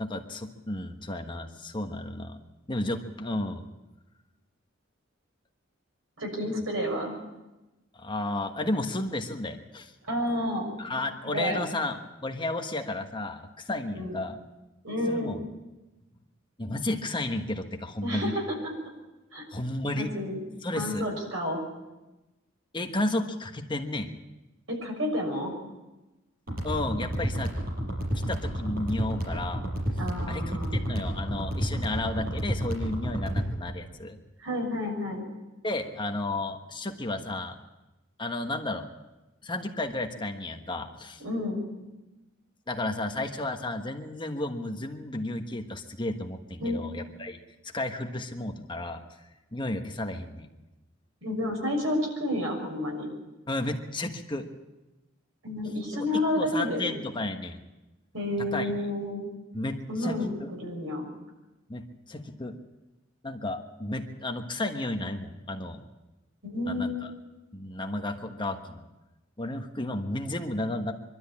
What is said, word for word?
なんか、そ、うん、そうやな、そうなるな。でも、じょ、うん。除菌スプレーは？あーあ、でも住んで住んで。ああ、あ、俺の早い。さ、俺部屋干しやからさ、臭いねんうん。か。するもん。うん。いや、マジで臭いねんけど、ってか、ほんまに。ほんまに。別にストレス。乾燥機買おう。え、乾燥機かけてんねえ、かけても？ん。うん、やっぱりさ、来た時に匂うから、ああれ買ってんのよ。あの、一緒に洗うだけで、そういう匂いがなくなるやつ。あ、はいはいはい。で、あの、初期はさ、あの、なんだろう、さんじゅっかいくらい使えんねやんか。うん。だからさ、最初はさ、全然、うわ、もう全部匂い消えたすげえと思ってんけど、やっぱり使い古してもうたから、匂いが消されへんねん。え、でも最初聞くんや、ほんまに。うん、めっちゃ効く。え、なんか一緒に洗1個うだけで。さんぜんとかやねへん。高いねえ、ん。めっちゃ効そんなにすく。るんや。めっちゃ効く。なんか、め、あの、臭い匂いないもん。あの、うあ、なんか、ん。生が乾きの。俺の服今、め全部な、な、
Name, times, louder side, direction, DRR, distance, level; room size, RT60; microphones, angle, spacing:
voice 1, 0.0-2.4 2.7-3.7 7.9-9.9 10.8-14.4 15.1-15.4 16.6-18.3 19.5-20.1 20.6-21.0 22.7-24.1 26.6-27.5 28.3-29.6 30.3-34.2 35.6-37.6 38.2-38.9 39.4-41.2 42.7-47.4 47.6-49.0 49.5-50.5 53.5-54.5 55.9-56.1 56.4-57.6 58.5-58.7 59.5-60.5 61.7-62.6 63.2-65.8 66.7-67.1 67.5-68.8 69.4-70.9, left 2 dB, 25° left, 4 dB, 1.3 m, -32 dB
voice 2, 6.2-7.1 10.1-10.7 11.2-11.6 13.9-14.2 14.8-15.3 18.0-18.7 19.3-19.4 20.0-20.4 20.7-21.6 24.7-25.5 30.0-30.8 34.4-35.2 41.2-41.6 46.6-46.9 51.2-53.1 55.4-56.8 58.1-59.3 59.9-61.1 66.4-67.1, left 1 dB, 80° right, 1 dB, 6.3 m, -30 dB
sound 1, 26.5-33.5, equal, 50° right, 6.5 m, -31 dB
24.0 x 12.5 x 8.6 m, 1.1 s
head